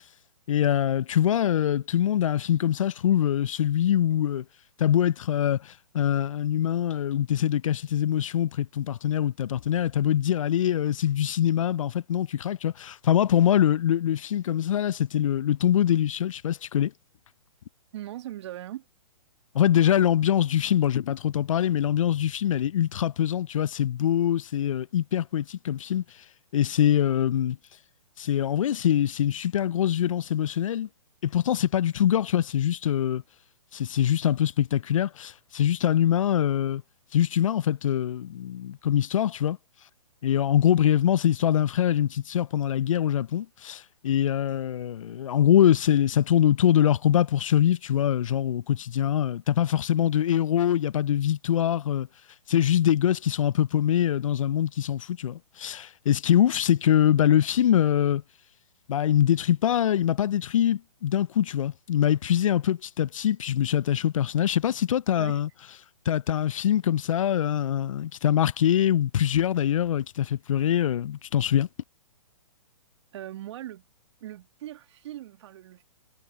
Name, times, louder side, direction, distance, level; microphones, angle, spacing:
voice 1, 0.5-4.4 4.8-16.9 19.5-26.0 26.5-27.6 28.2-30.9 31.2-33.2 33.7-36.8 37.1-39.6 40.2-52.1 52.5-58.2 58.9-65.5 66.1-71.7, left 10 dB, 65° left, 0.5 m, -24 dB
voice 2, 17.9-18.8 65.2-65.4 73.1-73.9 74.2-75.8, right 13 dB, 50° right, 2.1 m, -39 dB
hypercardioid pair, 130°, 18 cm